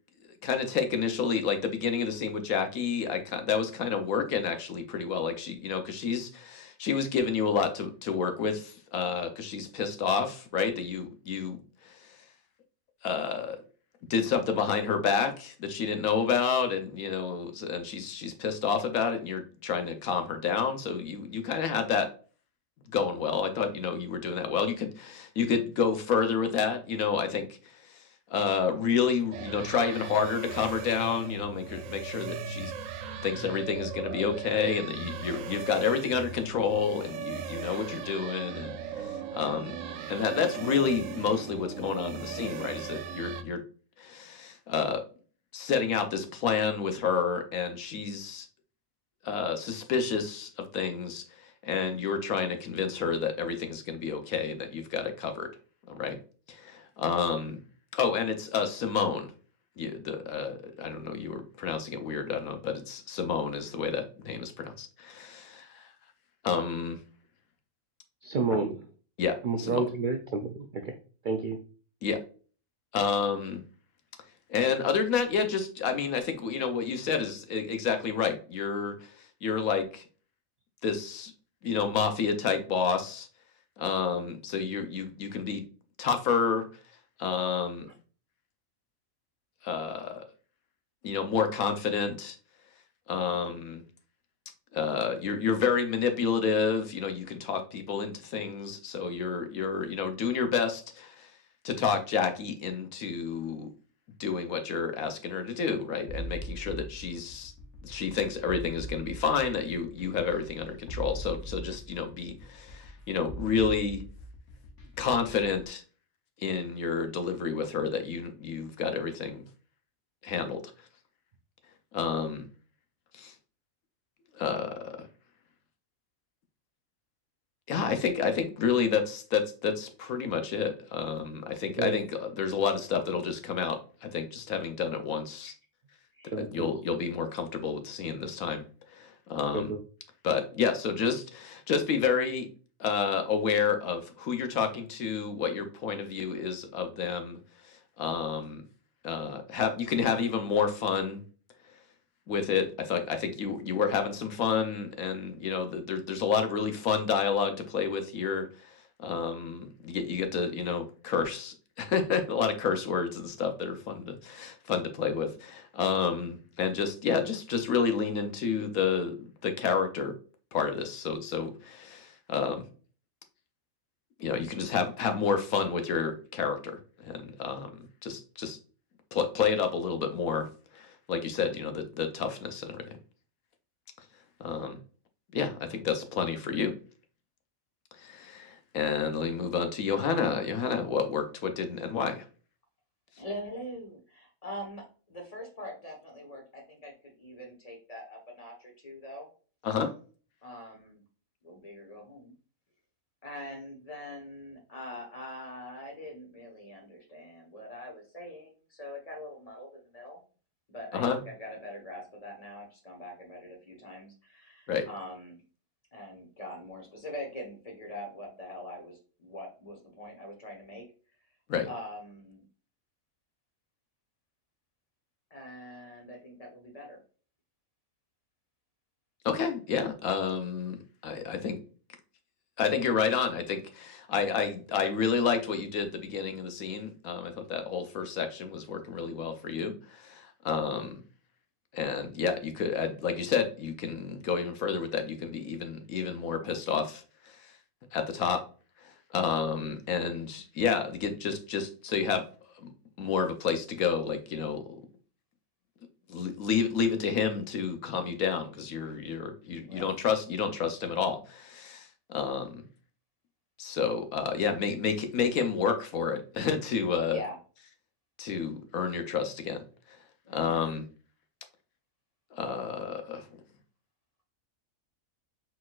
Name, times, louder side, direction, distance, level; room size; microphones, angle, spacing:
voice 1, 0.4-11.6 11.8-12.0 13.0-13.6 14.1-22.1 22.9-27.5 27.9-28.0 28.3-32.7 33.2-39.8 40.1-43.6 44.0-45.0 45.5-48.5 49.2-55.5 55.9-56.2 56.5-57.6 57.9-59.3 59.8-65.9 66.4-67.0 68.5-68.6 69.2-69.9 72.0-72.2 72.9-73.6 74.5-79.1 79.4-80.0 80.8-81.3 81.6-83.3 83.8-85.6 86.0-86.7 87.2-87.9 89.6-90.3 91.0-92.4 93.1-93.8 94.7-101.3 101.6-103.7 104.2-107.5 107.8-114.0 115.0-115.8 116.4-119.4 120.2-120.6 121.9-122.5 123.1-123.3 124.4-125.1 127.7-135.5 136.3-138.6 138.9-139.7 140.2-142.5 142.8-147.4 147.7-148.6 149.0-151.2 152.3-170.1 170.5-172.6 174.2-178.6 179.1-180.5 180.7-182.9 184.4-184.8 185.3-186.7 188.0-192.2 199.6-199.9 210.9-211.2 214.7-214.8 221.5-221.7 229.2-231.6 232.6-241.0 241.7-247.4 247.9-248.4 249.1-252.3 252.6-252.7 253.0-254.8 256.1-262.6 263.6-267.2 268.2-269.6 270.3-270.8 272.3-273.4, left 6 dB, 80° left, 1.1 m, -30 dB
sound 1, 29.3-43.4, right 7 dB, 70° right, 0.9 m, -38 dB
voice 2, 68.2-68.8 69.4-70.9 71.2-71.6 131.8-131.9 136.2-136.7 139.5-139.8, right 4 dB, 85° right, 0.4 m, -30 dB
sound 2, 106.1-115.6, equal, 60° left, 1.3 m, -41 dB
voice 3, 193.2-199.3 200.4-201.0 201.4-202.3 203.2-210.2 210.7-215.4 215.9-220.8 221.7-222.4 225.3-227.0 246.3-246.6 259.7-259.9 267.0-267.4 270.3-270.5, left 1 dB, 30° left, 1.2 m, -43 dB
4.5 x 4.0 x 2.4 m
omnidirectional pair, 1.5 m